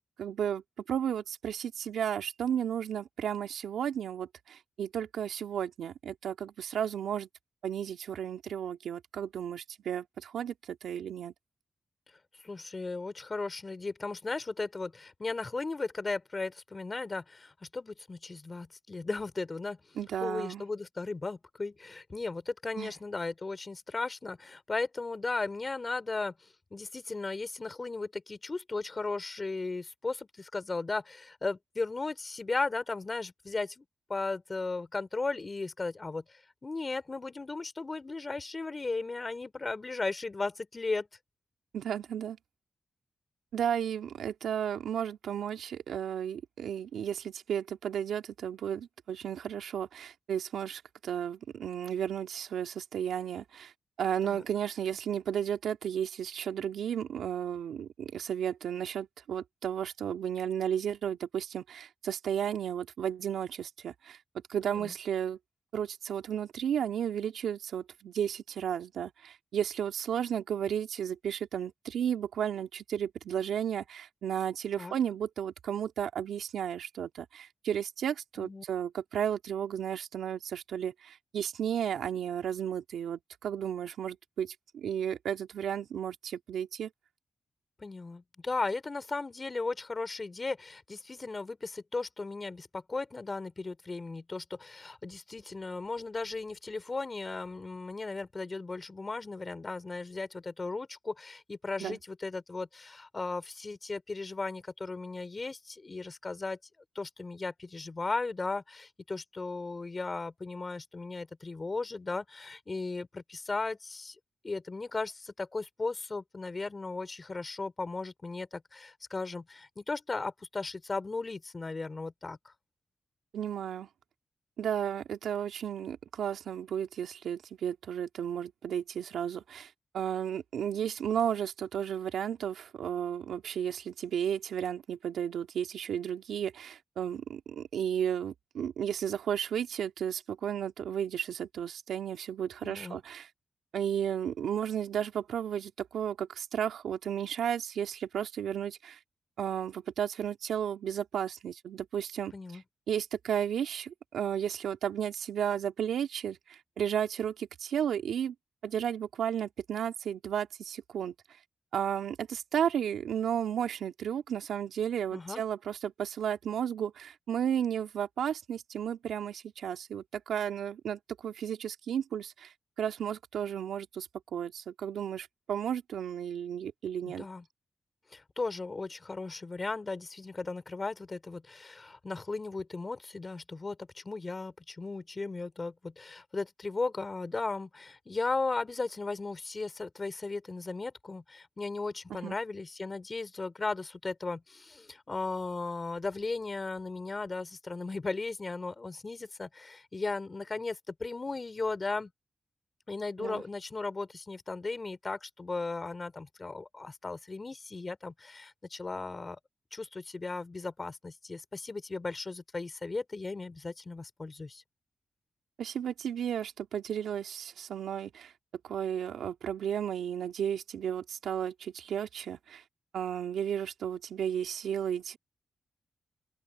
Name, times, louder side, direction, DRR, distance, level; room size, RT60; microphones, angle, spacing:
voice 1, 0.2-0.6 0.9-7.3 7.6-11.3 20.0-20.6 22.8-22.9 41.7-42.4 43.5-53.7 54.0-64.2 64.5-65.4 65.7-86.9 101.8-102.0 123.3-123.9 124.6-143.3 143.7-149.0 149.4-152.3 152.9-158.3 158.6-161.1 161.7-172.5 172.8-177.3 192.1-192.4 203.2-203.4 215.6-218.3 218.6-222.6 222.9-225.2, right 9 dB, 85° right, 2.6 m, -33 dB
voice 2, 12.4-19.8 20.2-26.3 26.7-33.8 34.1-41.1 54.2-54.4 64.6-64.9 74.8-74.9 78.4-78.6 87.8-106.6 107.0-114.2 114.4-122.5 142.6-143.0 152.3-152.6 165.1-165.4 177.0-177.4 178.1-202.1 202.9-209.4 209.7-214.6, left 3 dB, 40° left, 3.9 m, -36 dB
open air
supercardioid pair, 45°, 0 cm